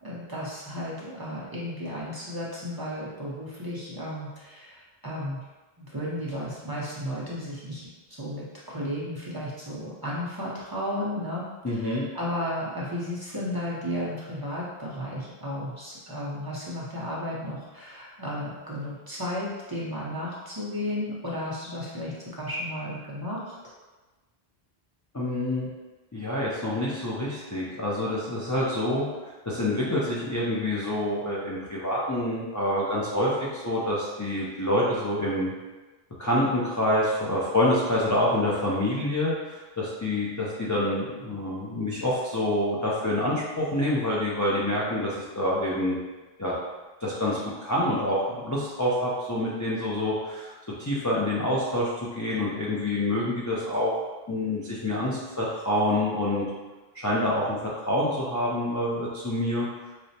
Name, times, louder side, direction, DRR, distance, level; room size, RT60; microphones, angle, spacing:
voice 1, 0.0-5.4 5.8-23.5, left 1 dB, 25° right, -7 dB, 0.6 m, -34 dB
voice 2, 11.6-12.1 25.1-25.7 26.1-35.5 36.2-46.0 46.4-46.5 47.0-50.5 50.8-53.9 54.3-56.5 56.9-57.6 57.9-59.7, left 1 dB, 30° left, -7 dB, 0.3 m, -27 dB
4.7 x 2.0 x 2.7 m, 1.2 s
omnidirectional pair, 1.1 m